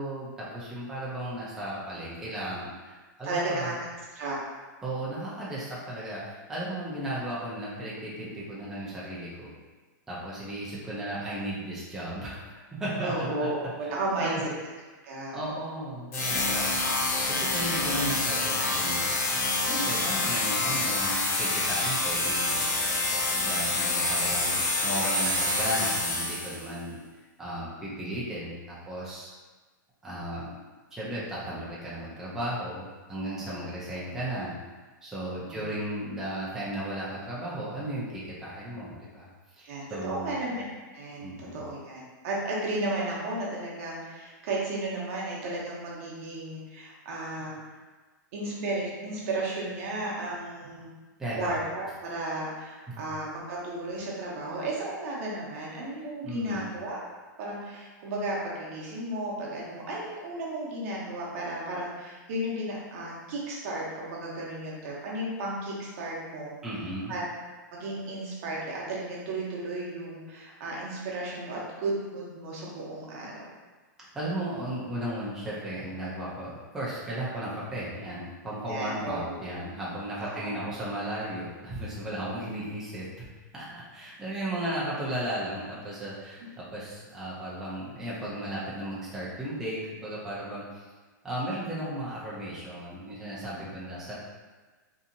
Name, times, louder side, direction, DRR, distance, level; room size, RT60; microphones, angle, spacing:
voice 1, 0.0-3.7 4.8-9.5 10.1-13.5 13.8-14.4 15.3-16.7 17.3-19.1 19.7-22.7 23.3-27.0 27.4-29.3 30.0-30.5 30.9-34.6 35.0-39.3 39.5-40.6 41.2-41.6 51.2-51.5 52.9-53.0 56.2-56.6 66.6-67.1 74.1-83.3 83.5-90.8 91.2-94.1, right 1 dB, 5° right, -8 dB, 0.4 m, -35 dB
voice 2, 3.2-3.7 4.1-4.4 13.0-14.5 15.0-15.4 35.5-35.7 39.7-40.6 40.9-47.6 48.3-50.9 51.4-57.0 57.4-66.6 67.1-67.2 67.7-73.5 78.7-79.4 80.3-80.6, right 2 dB, 45° right, -4 dB, 0.8 m, -34 dB
sound 1, 16.1-26.7, left 2 dB, 40° left, 0.7 m, -27 dB
2.7 x 2.4 x 2.5 m, 1.3 s
supercardioid pair, 165°, 10 cm